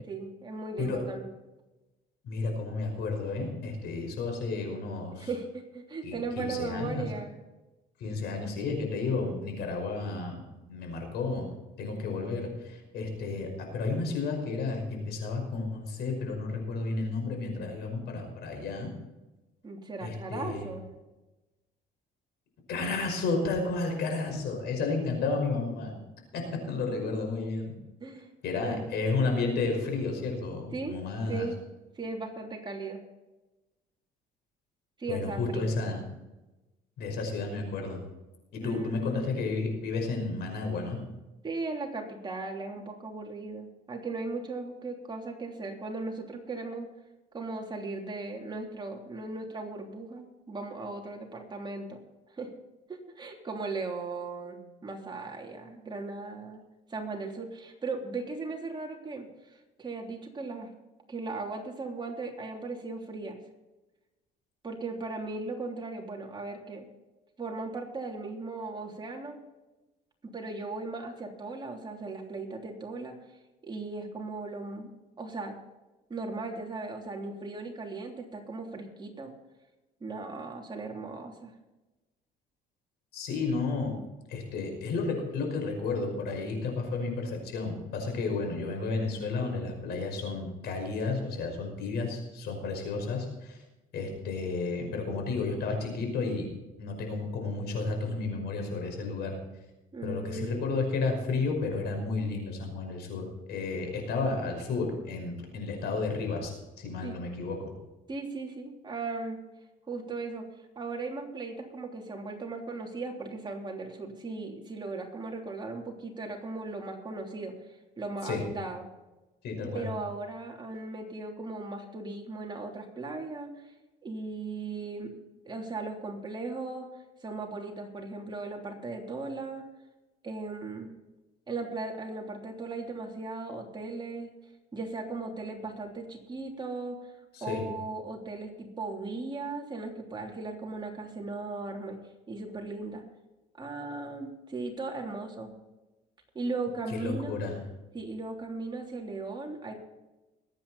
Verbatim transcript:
Sí, es muy lindo Pero también. mira cómo me acuerdo, ¿eh? Este, eso hace unos qui- Tenés buena quince años, memoria. quince años, sí, es que te digo, Nicaragua me marcó, tengo que volver. Este, ah, pero hay una ciudad que era, que empezaba con C, pero no recuerdo bien el nombre mientras íbamos para, para allá. ¿Será Carazo? Este, Carazo, tal cual, Carazo. Esa le encantaba a mi mamá, lo recuerdo muy bien. Que era, Sí, es un ambiente frío, ¿cierto? Como sí, más, sí, sí, es bastante cálido. Sí, bueno, justo exacto. esa, de esa ciudad me acuerdo. Y tú, tú me contaste que vi- vives en Managua, ¿no? Sí, en la capital es un poco aburrido. Aquí no hay muchas cosas que hacer. Cuando nosotros queremos como salir de nuestro, nu- nuestra burbuja, vamos a otro departamento, como León, Masaya, Granada, San Juan del Sur. Pero ve que se me hace raro que, que has dicho que las, que las aguas de San Juan te hayan parecido frías. Porque para mí lo contrario, bueno, a ver que forman parte del mismo océano, pero yo voy más hacia Tola, o sea, hacia las playitas de Tola, y es como lo, m- o sea, normal, ya sabes, o sea, ni frío ni caliente, está como fresquito. No, son hermosas. Sí, no, este, es lo, recu- lo que recuerdo, por ahí capaz fue mi percepción. Pasa que, bueno, yo vengo de Venezuela donde las playas son cálidas, o sea, son tibias, son preciosas, este, pero como te digo, yo estaba chiquito y no tengo como muchos datos en mi memoria sobre ese lugar. Pero lo que sí Ujú. recuerdo es que era frío, pero era muy lindo San Juan del Sur. Eh, estaba al sur, en, en el estado de Rivas, si mal no Sí, me equivoco. sí, sí, sí. Am, justo eso. Ahora hay más playitas como que se han vuelto más conocidas porque San Juan del Sur, si, si logras como recordar un poquito, era como lo más conocido, lo más Sí, habitado. sí, tal cual. Pero ahora han metido como más turismo en las otras playas y, o sea, los complejos son más bonitos. Por ejemplo, en la parte de Tola, em, en la, pla- en la parte de Tola hay demasiados hoteles, ya sea como hoteles bastante chiquitos Sí. o hoteles tipo villas en los que puedes alquilar como una casa enorme y súper linda. Ah, sí, todo hermoso. Y luego Qué camino, locura. sí, y luego camino hacia León.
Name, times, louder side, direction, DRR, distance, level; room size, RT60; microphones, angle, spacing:
voice 1, 0.1-1.3 5.2-7.4 19.6-20.9 28.0-28.3 28.6-28.8 30.7-31.0 31.3-31.6 31.9-33.0 35.0-35.7 38.6-39.3 41.4-46.9 47.3-52.0 52.3-52.5 52.9-56.6 56.9-60.7 61.1-63.4 64.6-66.8 67.4-69.4 70.3-73.1 73.6-74.9 75.2-75.5 76.1-79.3 80.0-81.5 99.9-100.7 107.0-107.2 108.1-109.4 109.9-110.4 110.7-118.8 119.7-123.7 124.0-125.1 125.4-126.9 127.2-129.6 130.2-130.9 131.5-134.3 134.7-137.1 137.4-142.0 142.3-143.0 143.6-145.5 146.3-147.3 147.9-149.7, right 3 dB, 25° right, 1 dB, 3.3 m, -37 dB
voice 2, 2.2-5.3 6.0-7.1 8.0-10.4 10.7-11.5 11.8-18.9 20.0-20.7 22.7-26.0 26.3-27.7 28.4-31.5 35.1-36.0 37.0-38.0 38.5-41.0 83.1-83.9 84.3-93.6 93.9-96.5 96.8-99.4 100.0-107.7 118.2-118.4 119.4-119.9 137.3-137.6 146.9-147.6, left 3 dB, 75° left, 3 dB, 5.5 m, -32 dB
22.0 x 9.3 x 4.3 m, 1.0 s
cardioid pair, 110°, 17 cm